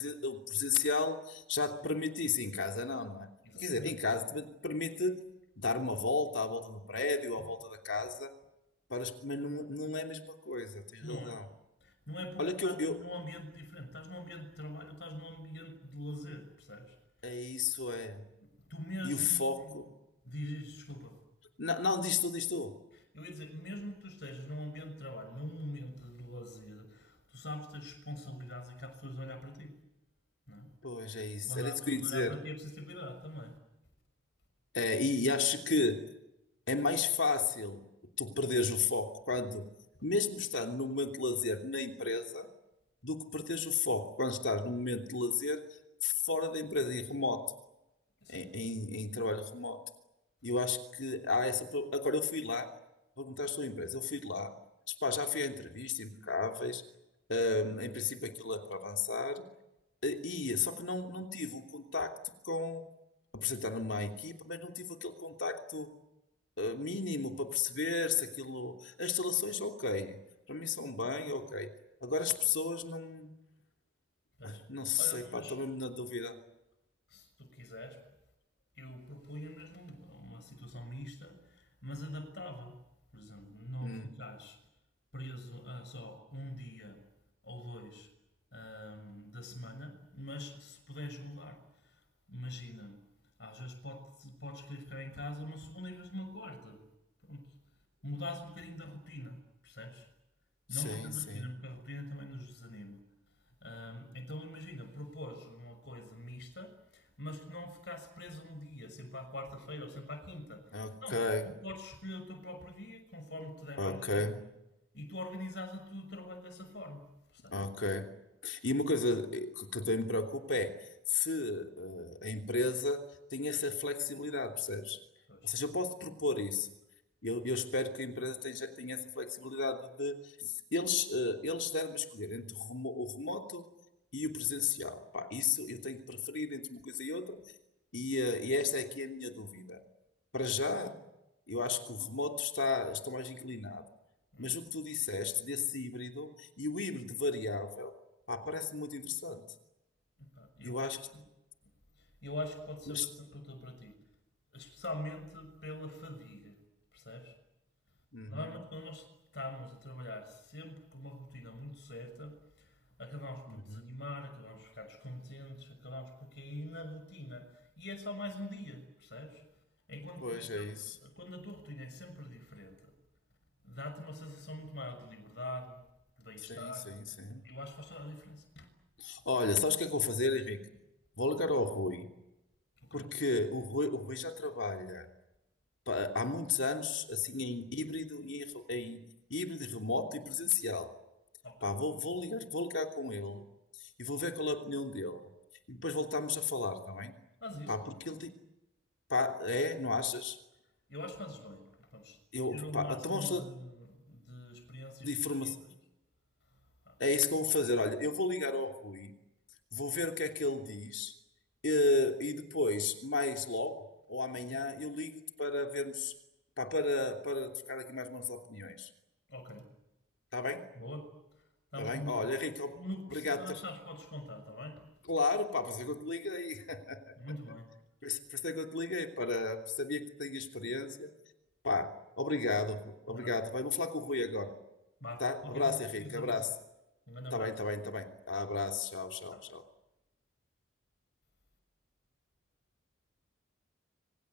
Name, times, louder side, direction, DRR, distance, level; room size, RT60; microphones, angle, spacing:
voice 1, 0.0-3.3 3.5-5.2 5.6-8.3 8.9-11.4 12.4-13.0 17.2-18.2 19.0-19.9 21.6-22.7 30.8-32.3 34.7-36.0 36.7-37.8 38.2-39.7 40.0-42.5 43.0-45.7 46.0-47.5 48.3-49.8 50.4-52.7 53.2-54.5 54.9-56.8 57.3-59.5 60.0-62.9 63.3-65.9 66.6-70.1 70.5-71.7 72.0-73.3 74.4-76.4 83.8-84.1 100.7-101.5 110.7-111.5 113.8-114.4 117.5-118.1 118.4-120.8 121.1-125.0 125.4-126.7 127.2-133.6 134.1-137.4 137.9-139.8 140.3-141.0 141.5-143.9 144.4-147.9 148.3-149.4 150.6-151.0 152.9-153.1 158.1-158.5 163.5-163.9 170.2-171.0 176.5-177.4 179.0-180.6 181.2-182.1 182.9-185.0 185.9-189.0 189.3-190.9 191.6-193.4 193.8-195.3 195.7-197.1 197.7-198.3 199.1-200.4 202.3-203.4 205.0-205.6 207.0-209.1 209.7-211.1 211.6-215.1 215.4-216.1 216.6-218.9 220.3-220.7 221.8-222.8 223.1-223.6 225.1-227.0 228.0-231.1 231.6-234.5 235.2-236.5 237.3-239.6, left 3 dB, 80° left, 4 dB, 3.1 m, -34 dB
voice 2, 3.4-4.0 11.0-11.4 11.8-17.0 17.3-17.4 18.4-19.7 20.2-21.2 23.1-29.7 30.5-30.7 31.4-33.5 48.2-48.7 74.4-74.6 75.0-75.6 77.1-78.0 78.8-82.7 83.1-84.6 85.1-87.0 87.4-88.1 88.5-92.0 92.3-93.0 93.4-96.8 97.2-97.5 98.0-99.4 99.6-100.1 100.7-103.0 103.6-111.2 111.5-114.5 114.9-117.1 117.3-117.5 125.3-125.5 144.3-144.6 150.2-151.2 152.0-154.0 154.5-156.6 156.9-157.4 158.3-159.1 159.3-169.4 169.9-172.9 173.6-175.8 176.2-177.0 177.4-178.7 182.9-183.1 191.4-191.8 197.4-197.8 200.9-205.1 205.4-205.7 206.9-207.0 214.5-214.6 219.3-219.6 220.7-221.1 221.7-222.3 222.8-224.8 227.2-227.7 233.1-233.4 235.0-236.5 237.1-237.5 239.3-239.4, left 1 dB, 60° left, 8 dB, 6.3 m, -44 dB
27.0 x 24.5 x 8.3 m, 0.89 s
head